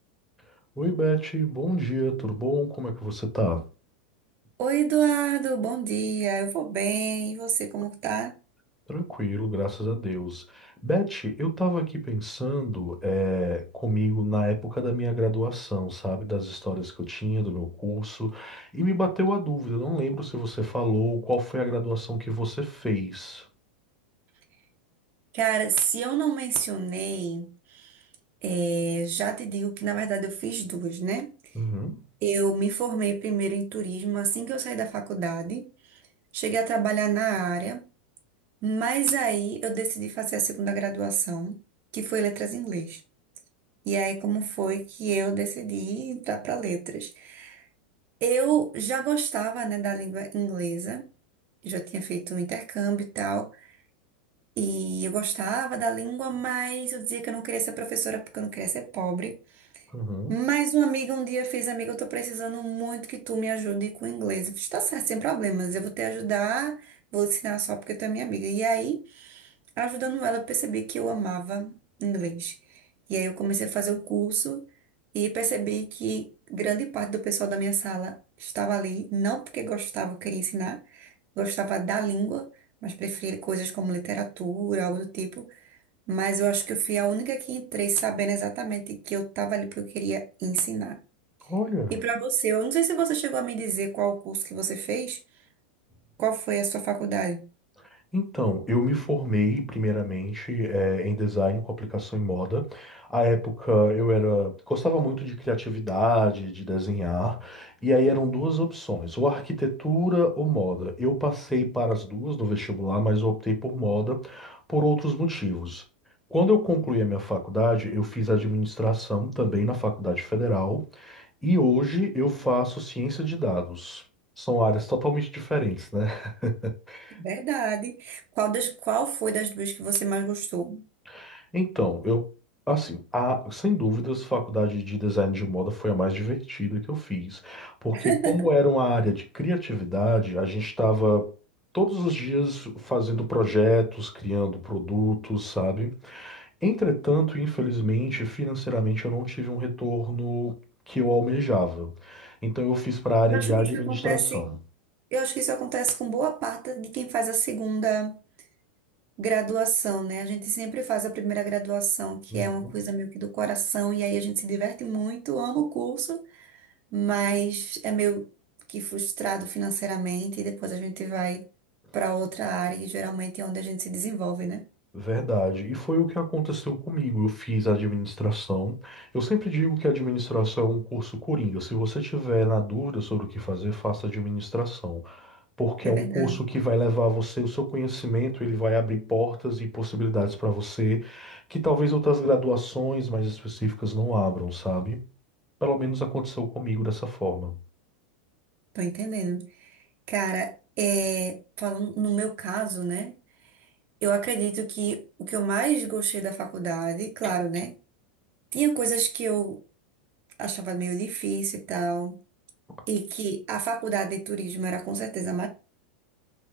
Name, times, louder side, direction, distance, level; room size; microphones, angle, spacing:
voice 1, 0.8-3.6 8.9-23.4 31.5-32.0 59.9-60.3 91.5-91.9 98.1-115.8 116.3-124.0 124.4-127.2 131.1-132.3 132.7-141.3 141.7-150.6 150.9-154.6 162.3-162.7 174.9-195.0 195.6-197.5, equal, 5° left, 0.8 m, -26 dB
voice 2, 4.6-8.3 25.3-28.0 28.4-31.3 32.2-36.0 36.3-37.9 38.6-41.6 41.9-43.0 43.9-47.6 48.2-51.0 51.6-53.7 54.6-59.8 60.3-72.8 73.1-74.6 75.1-82.5 82.8-85.7 86.1-91.0 91.9-95.2 96.2-97.4 127.2-130.8 137.9-138.5 153.3-153.5 153.7-154.4 155.1-158.2 159.2-166.6 166.9-168.2 168.7-171.4 171.9-174.6 185.8-186.4 198.7-199.8 200.1-203.1 204.0-207.7 208.5-209.6 210.4-212.2 212.9-215.5, right 6 dB, 45° right, 0.5 m, -28 dB
3.5 x 2.9 x 2.4 m
hypercardioid pair, 110°, 5 cm